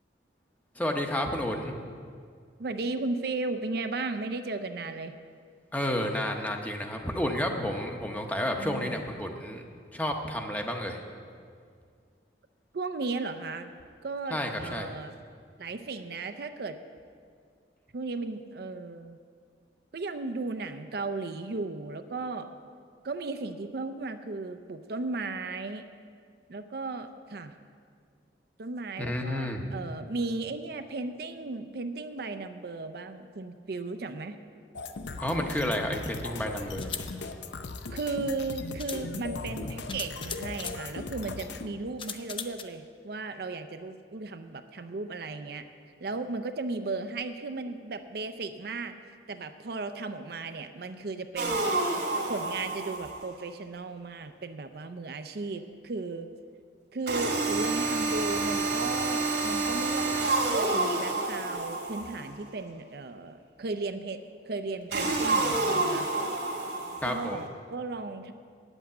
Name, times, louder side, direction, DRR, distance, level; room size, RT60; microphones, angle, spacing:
voice 1, 0.8-1.8 5.7-9.6 9.9-11.0 14.3-14.9 29.0-29.7 35.2-37.0 67.0-67.4, left 1 dB, 10° left, 3 dB, 0.8 m, -31 dB
voice 2, 2.6-5.1 8.6-9.0 12.7-13.7 14.0-15.1 15.6-16.8 17.9-19.2 19.9-22.5 23.0-25.8 26.5-27.6 28.6-34.4 37.9-45.6 46.0-48.9 49.3-51.7 52.3-56.3 56.9-64.2 64.5-66.1 67.0-68.3, right 3 dB, 60° right, 9 dB, 0.5 m, -35 dB
sound 1, 34.8-41.7, left 3 dB, 75° left, 0.6 m, -38 dB
sound 2, 35.7-35.8 36.7-37.1 38.2-38.3 38.8-39.0 39.9-40.8 42.0-42.6, left 7 dB, 30° left, 0.5 m, -38 dB
sound 3, 51.4-53.3 57.1-62.3 64.9-67.3, right 3 dB, 80° right, 2.0 m, -29 dB
9.0 x 8.0 x 8.4 m, 2.1 s
head